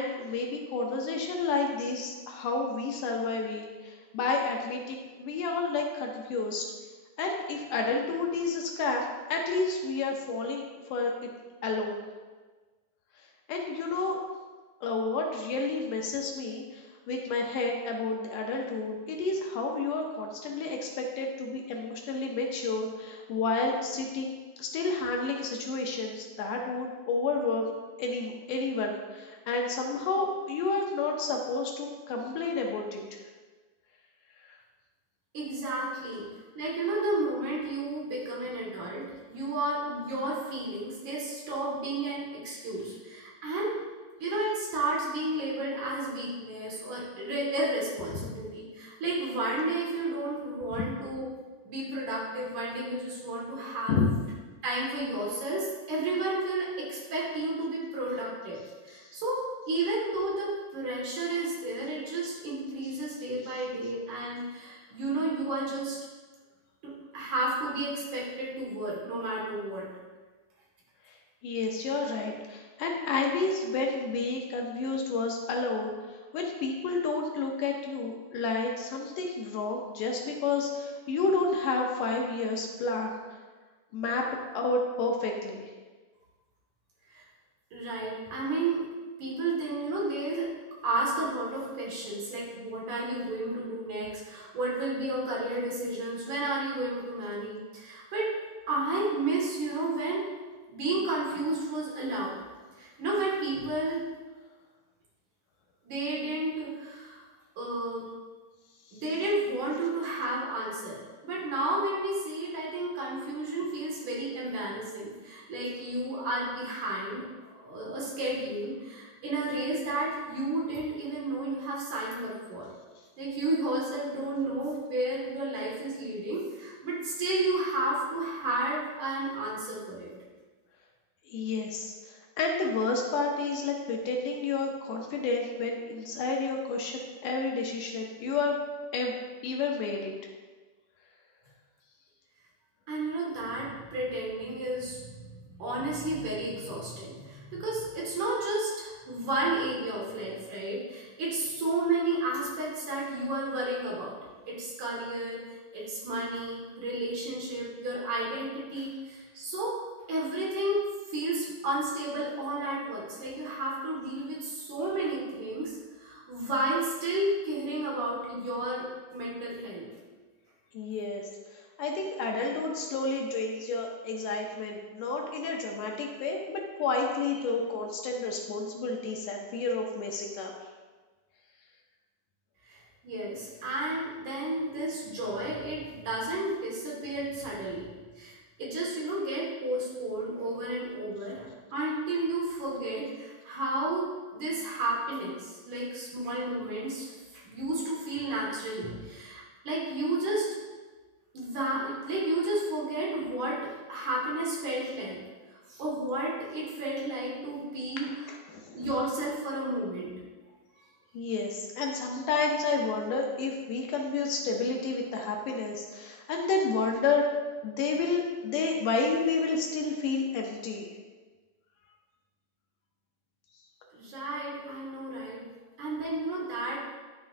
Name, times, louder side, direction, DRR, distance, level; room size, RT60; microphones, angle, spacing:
voice 1, 0.0-6.7 7.2-10.6 10.9-11.3 11.6-12.1 13.5-14.2 14.8-27.7 28.0-33.2 48.1-48.2 50.7-50.8 53.9-54.1 59.0-59.1 71.1-71.2 71.4-83.4 83.9-84.3 84.5-85.6 131.3-138.6 138.9-139.1 139.4-140.1 170.7-171.2 171.5-180.5 208.0-208.1 208.5-208.8 211.1-217.3 217.6-220.9, left 3 dB, 75° left, 1 dB, 2.2 m, -30 dB
voice 2, 35.3-36.3 36.6-43.8 44.2-51.3 51.6-54.0 54.6-58.6 58.8-59.4 59.7-66.0 66.8-69.9 87.1-87.2 87.7-88.8 89.2-90.5 90.8-98.3 98.7-100.2 100.7-102.4 102.7-104.0 105.8-107.2 107.6-108.1 108.9-117.2 117.5-122.7 123.2-130.1 142.9-145.0 145.3-154.2 154.4-155.4 155.7-159.7 160.1-160.8 161.1-168.8 169.1-169.9 182.7-187.9 188.2-200.4 201.3-203.6 203.9-205.2 205.5-208.3 208.7-210.1 223.9-225.4 225.8-226.9, right 2 dB, 65° right, -4 dB, 3.3 m, -32 dB
11.5 x 6.0 x 2.6 m, 1.3 s
omnidirectional pair, 3.9 m